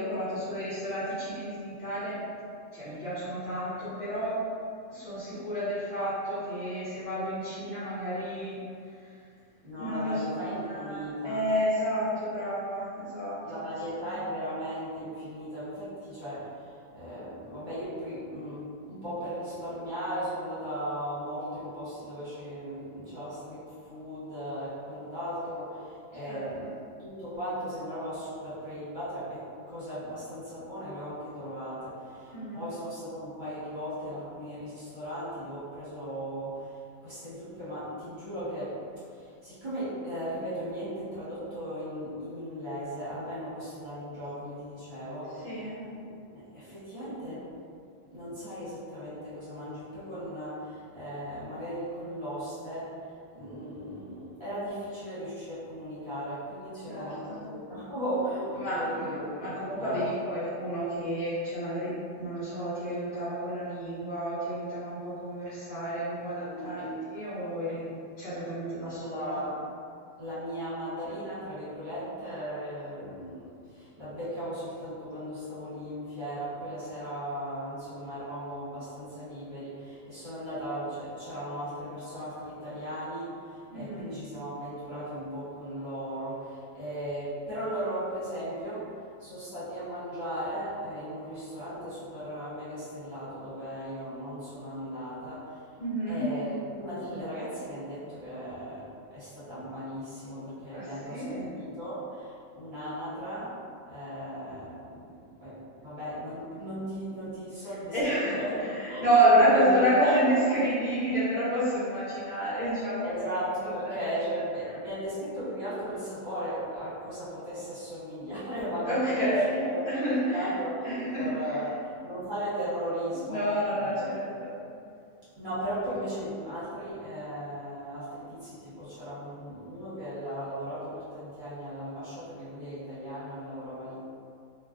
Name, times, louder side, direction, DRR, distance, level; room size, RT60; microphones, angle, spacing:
voice 1, 0.0-2.2 2.7-4.4 4.9-8.6 9.0-9.1 9.7-13.6 26.3-26.7 32.3-32.7 45.4-45.7 56.9-57.4 58.6-59.1 59.4-66.8 67.1-67.9 68.2-69.4 83.7-84.0 95.8-96.2 100.7-101.5 107.9-113.3 113.8-114.1 118.8-119.6 119.8-120.5 120.8-121.3 123.3-124.5, right 1 dB, 55° left, -12 dB, 1.4 m, -29 dB
voice 2, 9.6-11.4 13.4-26.7 27.0-45.5 45.8-47.5 48.1-60.1 66.4-66.9 68.8-69.6 70.2-88.8 89.2-95.8 96.1-103.6 103.9-110.2 113.0-123.4 123.8-124.2 125.4-133.9, equal, 45° right, -12 dB, 1.0 m, -37 dB
2.4 x 2.3 x 3.5 m, 2.3 s
omnidirectional pair, 1.3 m